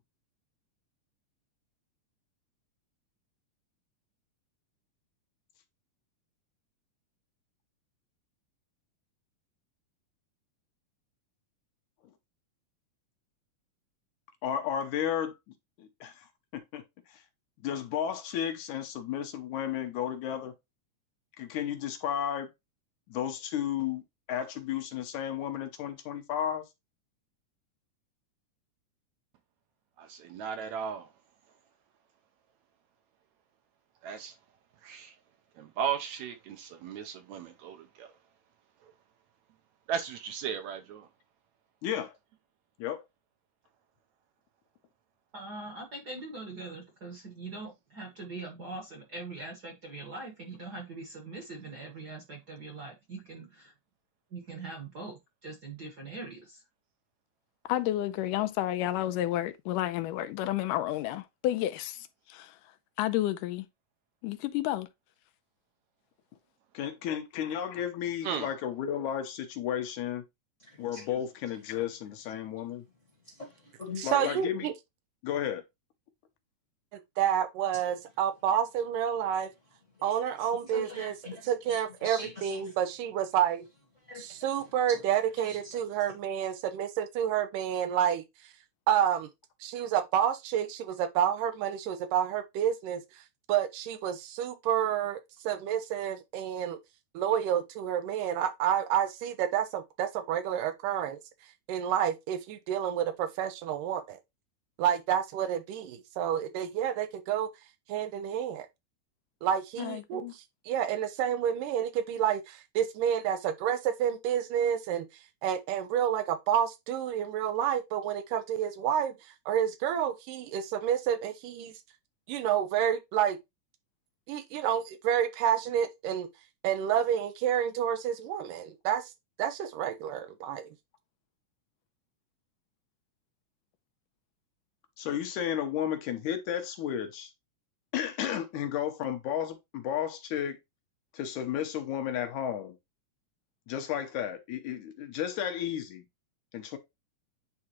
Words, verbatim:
Are are there does boss chicks and submissive women go together? Can, can you describe those two attributes in the same woman in twenty twenty-five? I say not at all. That's can boss chick and submissive women go together? That's what you said, right, Joe? Yeah. Yep. Uh, I think they do go together because you don't have to be a boss in every aspect of your life, and you don't have to be submissive in every aspect of your life. You can, you can have both, just in different areas. I do agree. I'm sorry, y'all. I was at work. Well, I am at work, but I'm in my room now. But yes, I do agree. You could be both. Can can can y'all give me mm. like a real life situation where both can exist in the same woman? Like, so like, you, give me. Go ahead. That was a boss in real life, owned her own business, took care of everything, but she was like super dedicated to her man, submissive to her man. Like, um, she was a boss chick. She was about her money. She was about her business, but she was super submissive and loyal to her man. I, I, I see that that's a that's a regular occurrence in life if you're dealing with a professional woman. Like, that's what it be. So, they, yeah, they could go hand in hand. Like, he, yeah, and the same with men. It could be like this man that's aggressive in business and, and, and real like a boss dude in real life. But when it comes to his wife or his girl, he is submissive and he's, you know, very, like, he, you know, very passionate and, and loving and caring towards his woman. That's, that's just regular life. So you saying a woman can hit that switch and go from boss boss chick to submissive woman at home, just like that, it, it, just that easy. And tw-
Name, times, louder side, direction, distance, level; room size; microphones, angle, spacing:
voice 1, 14.4-15.3 15.8-16.3 16.5-16.8 17.1-17.2 17.6-20.5 21.4-22.5 23.1-24.0 24.3-26.7 41.8-42.1 42.8-43.0 66.7-70.2 70.8-72.8 74.0-74.7 75.2-75.6 135.0-137.3 137.9-140.6 141.1-142.8 143.7-146.0 146.5-146.8, left 9 dB, 70° left, 2.2 m, -33 dB
voice 2, 30.0-31.1 34.0-34.4 34.8-35.2 35.5-38.2 38.8-38.9 39.9-41.1 68.2-68.5, right 7 dB, 75° right, 1.8 m, -36 dB
voice 3, 45.3-53.7 54.3-56.6, right 3 dB, 50° right, 1.3 m, -42 dB
voice 4, 57.7-62.6 63.0-63.7 64.2-64.9 67.1-67.5 71.8-71.9 109.8-110.3, left 13 dB, 90° left, 2.2 m, -31 dB
voice 5, 70.6-71.2 71.6-71.7 73.2-74.0 77.8-77.9 79.9-82.8 84.0-85.8, left 2 dB, 35° left, 1.2 m, -45 dB
voice 6, 74.0-74.7 76.9-79.5 80.0-81.1 81.5-83.7 84.4-88.2 88.9-89.3 89.6-93.0 93.5-96.8 97.1-101.2 101.7-104.2 104.8-107.5 107.9-108.7 109.4-115.1 115.4-119.1 119.5-121.7 122.3-123.4 124.3-126.3 126.6-129.0 129.4-130.7, right 9 dB, 90° right, 2.4 m, -29 dB
9.7 x 3.6 x 2.9 m
omnidirectional pair, 3.7 m